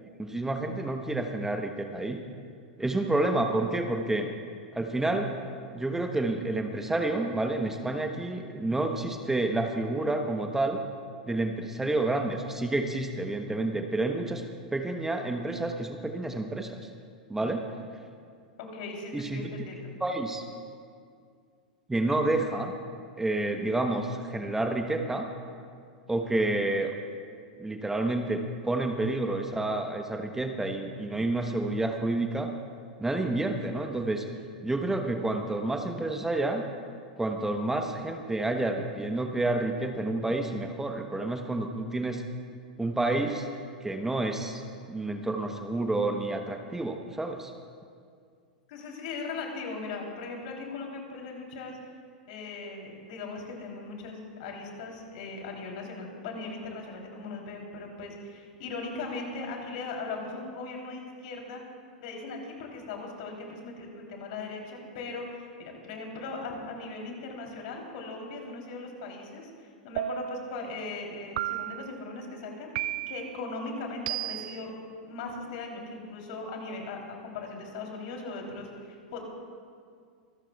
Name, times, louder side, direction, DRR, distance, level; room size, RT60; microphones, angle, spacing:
voice 1, 0.2-2.2 2.8-4.3 4.7-5.3 5.7-10.8 11.3-14.4 14.7-16.8 17.3-17.6 19.1-19.5 20.0-20.4 21.9-22.7 23.2-25.3 26.1-26.9 27.6-28.4 28.6-32.5 33.0-34.2 34.6-36.6 37.2-42.2 42.8-43.5 43.8-44.6 44.9-47.5, right 2 dB, 10° right, 4 dB, 1.0 m, -29 dB
voice 2, 18.6-19.9 48.7-51.8 52.3-61.6 62.0-74.7 75.1-79.2, left 3 dB, 60° left, 0 dB, 3.3 m, -39 dB
sound 1, 70.0-70.5 71.4-71.9 72.8-73.3 74.1-74.6, right 13 dB, 60° right, 0.4 m, -33 dB
25.5 x 13.5 x 2.4 m, 2.2 s
hypercardioid pair, 100°, 5 cm